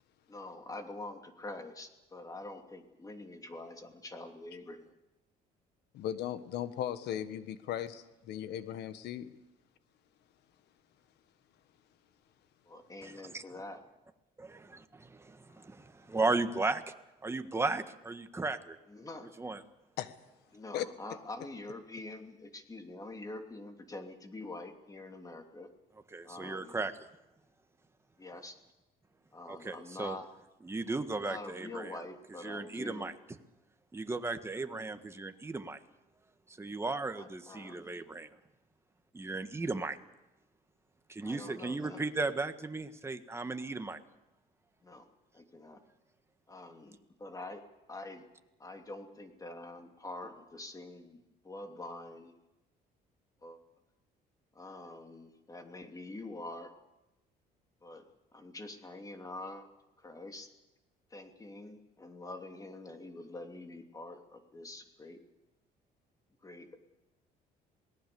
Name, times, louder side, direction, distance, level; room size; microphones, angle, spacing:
voice 1, 0.3-4.9 12.6-13.8 18.9-19.3 20.5-25.7 26.2-26.8 28.2-28.6 29.3-30.3 31.1-33.1 37.2-38.0 41.2-42.0 44.8-45.1 45.3-45.8 46.5-47.6 47.9-48.2 48.6-52.3 53.4-53.6 54.5-56.7 57.8-58.0 58.3-59.7 60.0-60.5 61.1-65.2 66.4-66.8, left 2 dB, 20° left, 2.9 m, -45 dB
voice 2, 5.9-9.3 20.0-20.1 20.7-20.9, left 11 dB, 80° left, 1.5 m, -37 dB
voice 3, 13.0-13.4 14.4-14.5 15.0-16.8 17.2-18.8 19.4-19.6 26.1-27.1 29.5-30.2 30.6-32.0 32.4-33.4 33.9-35.8 36.5-38.3 39.1-40.0 41.1-44.0, right 3 dB, 15° right, 1.6 m, -35 dB
27.5 x 18.5 x 7.0 m
cardioid pair, 110°, 17 cm